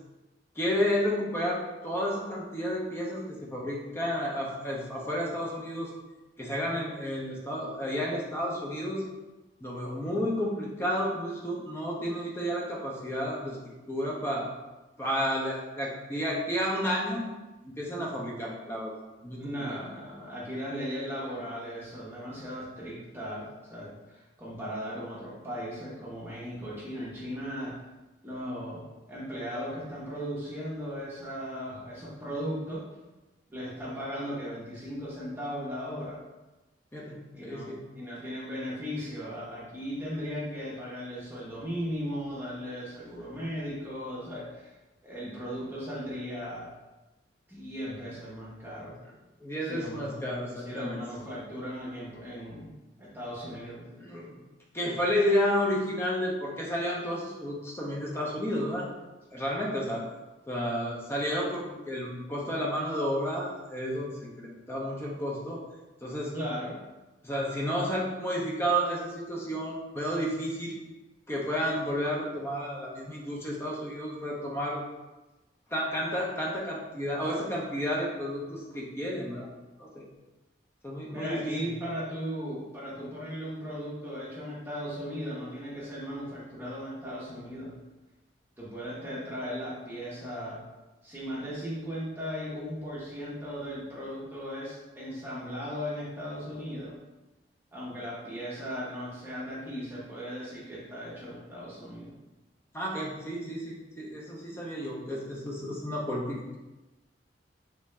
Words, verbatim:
¿Qué debe recuperar toda esa cantidad de piezas que se fabrican afuera de Estados Unidos, que se hagan en, en Estado, allá en Estados Unidos? Lo veo muy complicado, pues no tiene ahorita ya la capacidad de estructura para, para de aquí a un año empiezan a fabricar, la verdad. Nah, aquí las leyes laborales son demasiado estrictas, ¿sabes? Comparadas con otros países como México, China. En China, los empleados que están produciendo esa, esos productos les están pagando que veinticinco centavos la hora. Y no, y no tienen beneficio. Aquí tendrían que pagarle el sueldo mínimo, darle seguro médico, o sea, el producto saldría diez veces más caro. diez veces más caro, si lo manufacturan aquí en, en Estados Unidos. Que fue la idea original de por qué salían todos los productos también de Estados Unidos, ¿verdad? Realmente, o sea, o sea salieron porque el costo de la mano de obra es donde se incrementaba mucho el costo. Entonces, claro, o sea, si no se han modificado esa situación, veo difícil que puedan volver a retomar a la misma industria de Estados Unidos, retomar tanta, tanta cantidad, o esa cantidad de productos que quieren, ¿verdad? No sé. Son muy Mira, aquí para tú, para tú ponerle un producto hecho en Estados Unidos, no tiene que ser manufacturado en Estados Unidos. Tú puedes traer las piezas. Si más del cincuenta y uno por ciento del producto es ensamblado en Estados Unidos, aunque las piezas no sean de aquí, se puede decir que está hecho en Estados Unidos. Ah, ok, sí, sí, sí, sí, eso sí sabía yo, eso es, es una política.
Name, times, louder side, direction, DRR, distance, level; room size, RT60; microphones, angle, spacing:
voice 1, 0.6-5.9 6.4-9.0 9.6-14.5 15.0-17.3 17.6-19.8 36.9-37.9 49.4-51.0 54.0-54.4 54.7-58.9 59.3-60.1 60.5-65.6 66.0-66.4 67.2-70.8 71.3-74.8 75.7-79.5 79.8-80.0 80.8-81.5 102.7-106.6, equal, 15° left, -3 dB, 0.5 m, -31 dB
voice 2, 19.4-27.7 28.2-28.8 29.1-32.8 33.5-36.2 37.3-44.7 45.0-46.7 47.5-48.9 49.6-50.1 50.6-52.7 53.0-53.8 66.3-66.7 81.1-87.7 88.6-90.6 91.0-97.0 97.7-102.1, equal, 10° right, -7 dB, 0.9 m, -37 dB
3.2 x 2.5 x 3.2 m, 1.1 s
head